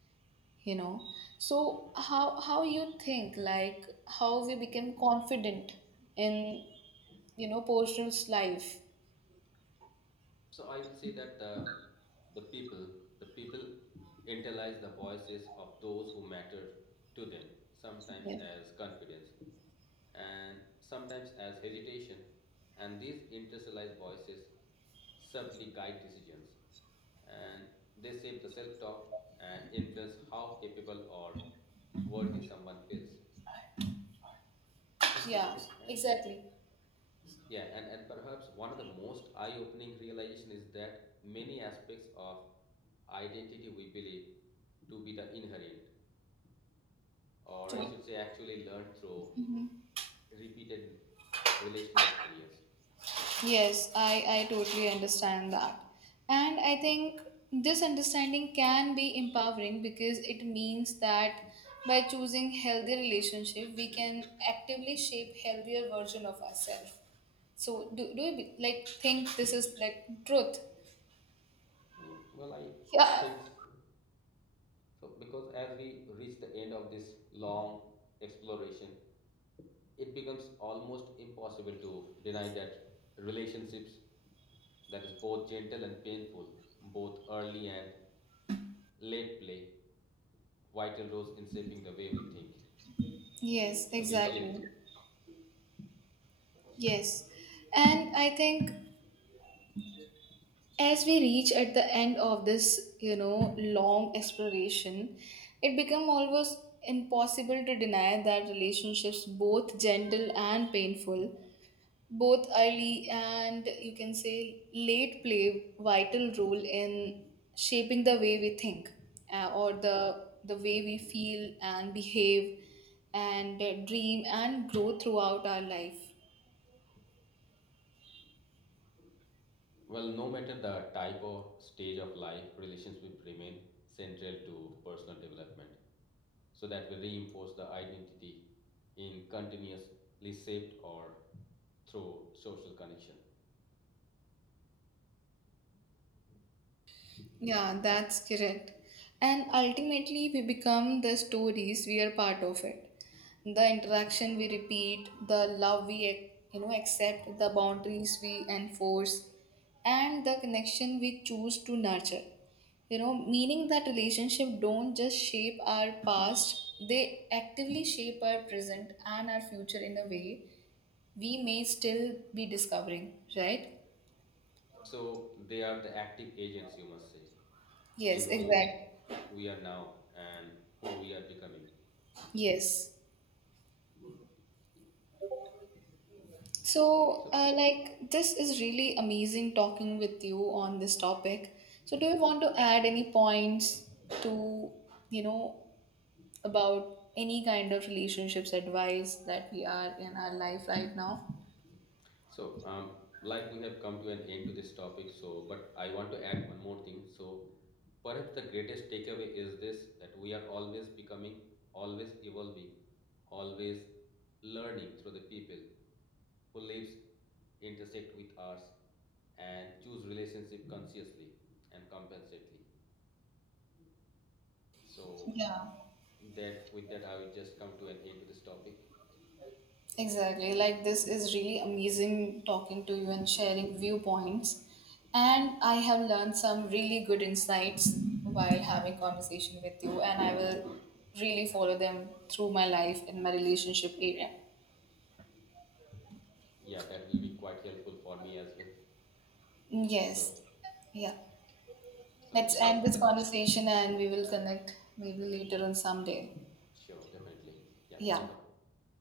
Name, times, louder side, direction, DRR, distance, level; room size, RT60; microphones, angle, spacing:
voice 1, 0.7-3.8 4.1-5.8 6.2-6.6 7.4-8.8 11.6-11.8 18.2-18.4 31.9-32.4 33.5-34.0 34.2-34.4 35.0-36.4 47.7-47.9 49.4-49.7 50.0-50.1 51.3-51.7 52.0-52.3 53.0-55.8 56.3-57.1 57.5-66.9 67.6-70.6 71.9-72.2 72.9-73.3 88.5-88.7 92.1-92.2 93.0-94.7 94.9-95.0 96.7-98.7 99.4-100.1 100.8-106.6 106.8-111.3 112.1-117.1 117.6-118.8 119.3-120.2 120.4-122.5 123.1-125.9 128.0-128.2 146.9-148.6 148.9-152.8 153.1-156.2 156.5-159.2 159.8-162.2 162.9-170.4 171.2-173.7 174.7-174.9 178.0-178.7 179.1-179.3 180.8-181.0 182.2-182.9 184.0-184.1 185.2-185.7 186.1-186.2 186.6-193.8 194.1-194.7 195.1-195.5 196.4-201.4 225.3-225.9 229.4-229.5 229.9-240.9 241.1-244.3 246.1-246.2 249.7-250.3 250.9-251.2 251.8-252.0 252.3-256.3 258.0-258.3, right 4 dB, 25° right, 12 dB, 0.3 m, -32 dB
voice 2, 4.4-5.0 7.1-7.3 10.5-11.7 12.3-12.9 13.2-16.7 17.1-17.5 17.8-19.3 20.1-22.2 22.8-24.5 25.2-26.5 27.2-27.7 28.0-29.1 29.3-31.4 32.1-33.2 35.8-36.0 37.2-42.4 43.1-44.2 44.9-45.8 47.5-49.3 50.3-51.0 51.6-52.5 63.9-64.0 66.7-66.9 72.0-72.7 73.2-73.3 73.7-73.8 75.0-77.9 78.2-79.0 80.0-82.8 83.2-84.0 84.9-86.5 86.8-88.0 89.0-89.7 90.7-92.6 93.9-94.5 119.7-119.8 121.0-121.1 129.0-129.1 129.8-133.6 133.9-135.7 136.5-138.4 139.0-139.9 140.2-141.2 141.9-143.2 146.3-146.4 147.2-147.5 153.1-153.5 168.1-168.2 174.8-177.3 178.0-178.6 179.3-180.6 180.8-181.7 182.2-182.3 183.9-184.2 184.8-184.9 185.9-186.7 191.8-192.3 194.0-194.1 195.2-195.4 196.2-196.3 199.8-199.9 201.6-201.8 202.0-203.0 203.2-207.6 208.0-211.4 211.7-212.7 213.3-213.9 214.4-215.7 216.5-217.0 217.6-218.7 219.3-221.3 221.7-222.4 223.8-223.9 224.8-225.3 226.2-228.7 229.1-229.3 233.3-233.4 235.0-235.1 245.2-245.4 245.9-246.0 246.6-248.7 250.0-250.3 252.3-252.6 255.1-255.3 256.7-258.4, left 2 dB, 20° left, 3 dB, 0.8 m, -45 dB
7.1 x 6.4 x 3.5 m, 0.80 s
head